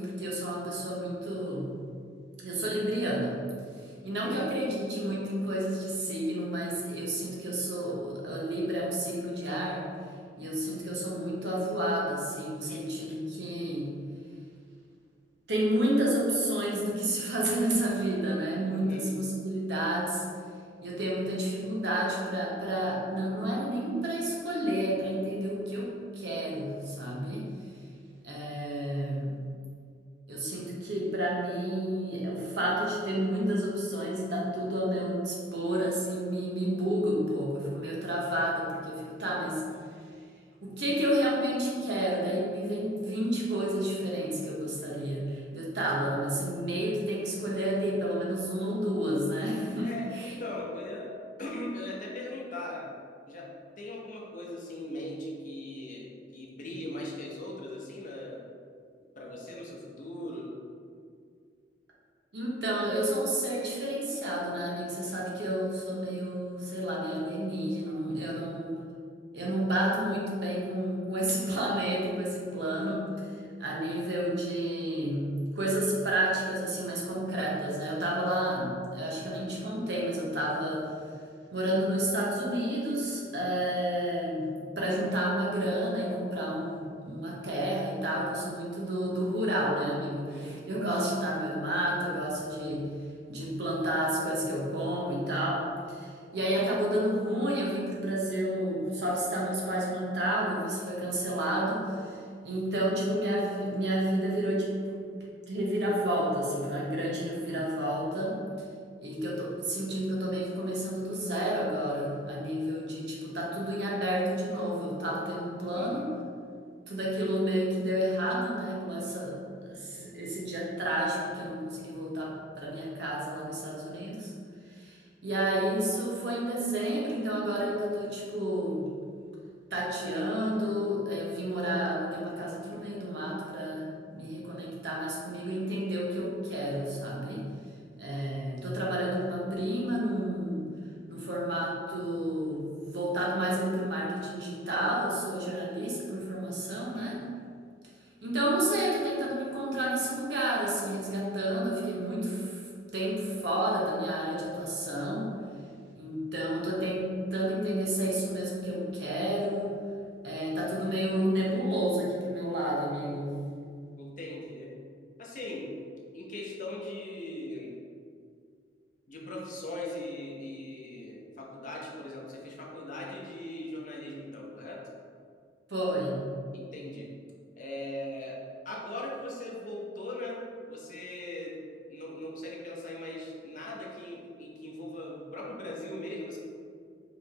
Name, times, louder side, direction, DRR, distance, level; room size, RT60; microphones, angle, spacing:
voice 1, 0.0-1.7 2.4-3.4 3.8-9.9 10.4-13.9 15.5-20.2 20.8-27.5 28.2-29.4 30.3-39.6 40.6-50.3 62.3-68.8 69.3-73.3 73.6-80.9 81.5-92.9 93.3-104.7 105.5-108.4 109.0-116.1 116.9-119.4 119.6-124.3 124.8-128.9 129.7-137.4 138.0-140.6 141.1-147.3 148.2-152.6 152.9-155.3 155.9-159.7 160.2-163.4 175.7-176.3, right 1 dB, 70° right, -4 dB, 1.0 m, -31 dB
voice 2, 18.6-19.2 49.8-52.9 53.3-58.4 59.2-60.5 68.3-68.4 90.3-90.7 115.7-116.1 146.8-147.2 163.9-164.7 165.2-165.7 166.1-167.7 169.1-174.8 176.5-177.1 177.6-181.6 181.9-186.4, left 1 dB, 50° left, -2 dB, 0.8 m, -40 dB
5.3 x 3.2 x 2.9 m, 2.1 s
head